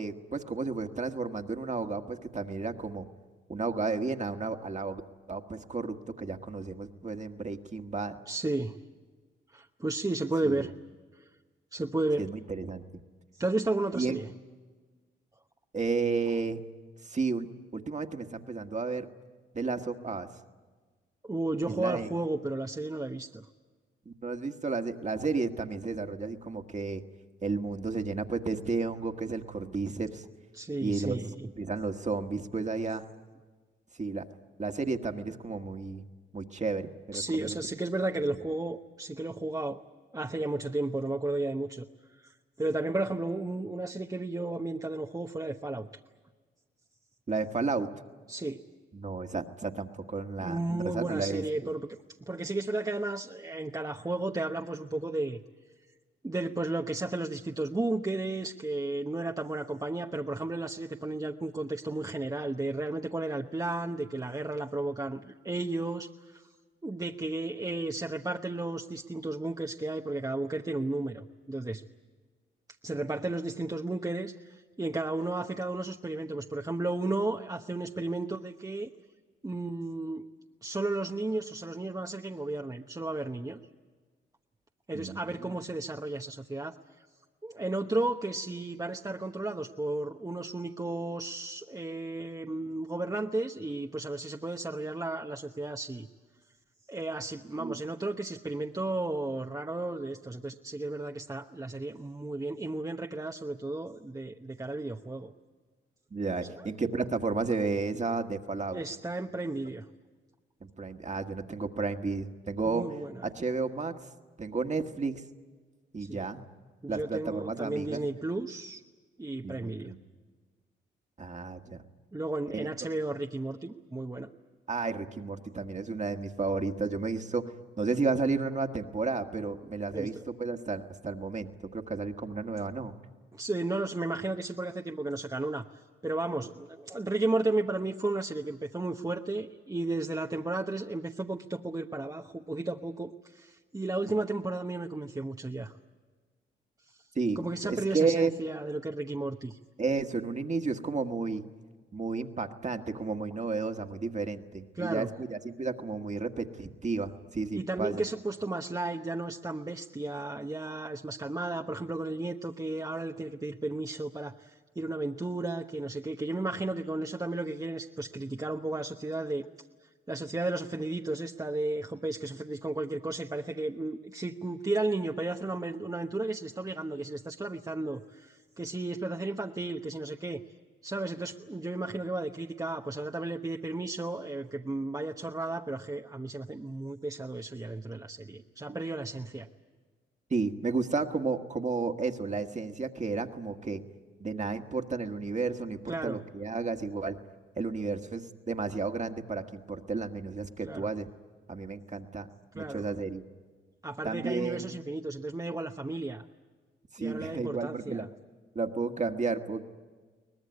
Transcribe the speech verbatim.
eh, pues cómo se fue transformando en un abogado, pues que también era como un abogado de bien a una, al abogado pues corrupto que ya conocemos pues en Breaking Bad. Sí, pues sí, se puede sí. ver, se puede ver. Sí, es muy interesante. ¿Te has visto alguna otra Bien. serie? Eh, sí, últimamente me está empezando a ver The Last of Us. Uh, yo juego al juego, pero la serie no la he visto. ¿No has visto la, la serie? También se desarrolla así como que el mundo se llena pues de este hongo que es el Cordyceps sí, y sí. Los, empiezan los zombies pues allá. Sí, la, la serie también es como muy, muy chévere. Pero sí, o sea, sí que es verdad que del juego sí que lo he jugado hace ya mucho tiempo, no me acuerdo ya de mucho. Pero también, por ejemplo, un, una serie que vi yo ambientada en un juego fue la de Fallout. ¿La de Fallout? Sí. No, esa, esa tampoco la... Muy esa buena no la serie, porque, porque sí que es verdad que además en cada juego te hablan pues un poco de, de pues, lo que se hace en los distintos búnkeres, que no era tan buena compañía, pero por ejemplo en la serie te ponen ya un contexto muy general de realmente cuál era el plan, de que la guerra la provocan ellos, de que eh, se reparten los distintos búnkers que hay, porque cada búnker tiene un número. Entonces, se reparten los distintos búnkeres y en cada uno hace cada uno su experimento. Pues por ejemplo, uno hace un experimento de que mmm, solo los niños, o sea, los niños van a ser quien gobiernen, solo va a haber niños. Entonces, a ver cómo se desarrolla esa sociedad. En otro, que si van a estar controlados por unos únicos eh, gobernantes y pues a ver si se puede desarrollar la, la sociedad así. Eh, así. Vamos, en otro, que si experimentos raros de estos. Entonces, sí que es verdad que está la serie muy bien y muy bien recreada, sobre todo de, de cara al videojuego. Ya, o sea, ¿en qué plataforma se ve esa de Fallout? Está en Prime Video. En Prime, ah, yo no tengo Prime Video. Tengo H B O Max, tengo Netflix y sí. ya. Las yo plataformas tengo también amigas. Disney Plus y Prime Video. Ah, ya. Luego en, en H B O Rick y Morty, muy buena. Ay, Rick y Morty también es una de mis favoritas. Yo me he visto, no sé si va a salir una nueva temporada, pero me las he visto pues hasta, hasta el momento. Creo que va a salir como una nueva, ¿no? Sí, no, me imagino que sí, porque hace tiempo que no sacan una. Pero vamos, Rick y Morty a mí, para mí fue una serie que empezó muy fuerte y desde la temporada tres empezó poquito a poco a ir para abajo, poquito a poco. Y la última temporada a mí me convenció mucho ya. Sí, como que se ha perdido esa esencia de lo que es Rick y Morty. Eso, en un inicio es como muy... muy impactante, como muy novedosa, muy diferente. Claro. Y ya después ya se empieza como muy repetitiva. Sí, sí, y también pasa. Que se ha puesto más light, ya no es tan bestia, ya es más calmada. Por ejemplo, con el nieto, que ahora le tiene que pedir permiso para ir a una aventura, que no sé qué. Que yo me imagino que con eso también lo que quieren es pues, criticar un poco a la sociedad de la sociedad de los ofendiditos, esta de Jopéis, que os ofendéis con cualquier cosa y parece que si tira al niño para ir a hacer una, una aventura, que se le está obligando, que se le está esclavizando, que si explotación infantil, que si no sé qué, ¿sabes? Entonces yo me imagino que va de crítica, pues ahora también le pide permiso, eh, que vaya chorrada, pero es que a mí se me hace muy pesado eso ya dentro de la serie. O sea, ha perdido la esencia. Sí, me gustaba como, como eso, la esencia que era como que de nada importa en el universo, no importa claro. lo que hagas, igual el universo es demasiado grande para que importen las minucias que claro. tú haces. A mí me encanta claro. mucho esa serie. Aparte también, de que hay universos infinitos, entonces me da igual la familia. Sí, me da igual porque la, la puedo cambiar, puedo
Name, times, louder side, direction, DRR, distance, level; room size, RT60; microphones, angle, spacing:
voice 1, 0.0-3.0 3.5-5.0 5.3-8.2 10.4-10.7 12.2-12.8 13.9-14.2 15.7-16.6 17.0-17.5 17.7-19.1 19.5-20.3 21.7-22.1 24.0-27.0 27.4-30.2 30.8-31.2 31.6-33.0 34.0-34.3 34.6-36.0 36.3-37.6 47.3-47.9 48.9-51.7 84.9-85.5 97.6-97.8 106.1-108.8 110.6-112.8 113.2-113.9 114.4-115.2 115.9-116.4 116.9-118.0 119.4-120.0 121.2-121.8 122.5-122.7 124.7-127.5 127.8-132.9 147.1-147.4 147.6-148.4 149.8-151.4 151.9-158.0 188.7-188.8 190.3-193.8 194.2-197.2 197.6-201.1 201.5-202.3 202.5-203.2 204.0-204.7 206.9-208.1 208.5-209.6, right 4 dB, 35° right, 5 dB, 1.7 m, -32 dB
voice 2, 8.3-8.8 9.5-10.7 11.7-12.3 13.3-14.3 21.2-23.4 30.5-31.5 37.1-39.8 40.1-41.9 42.2-45.9 48.3-48.6 50.4-51.9 52.3-55.4 56.2-66.4 66.8-71.8 72.8-78.9 79.4-80.2 80.6-83.6 84.9-86.8 87.4-96.1 96.9-105.3 106.5-106.7 108.7-109.9 112.7-113.2 116.0-116.2 116.8-118.8 119.2-119.9 122.1-124.3 129.9-130.2 133.3-145.7 147.4-149.6 154.7-155.1 157.5-169.5 170.1-180.4 180.8-189.5 195.9-196.2 200.6-200.9 202.5-202.9 203.8-206.2 207.0-208.1, right 2 dB, 15° right, 2 dB, 1.0 m, -33 dB
23.0 x 19.5 x 9.6 m, 1.4 s
supercardioid pair, 60°, 21 cm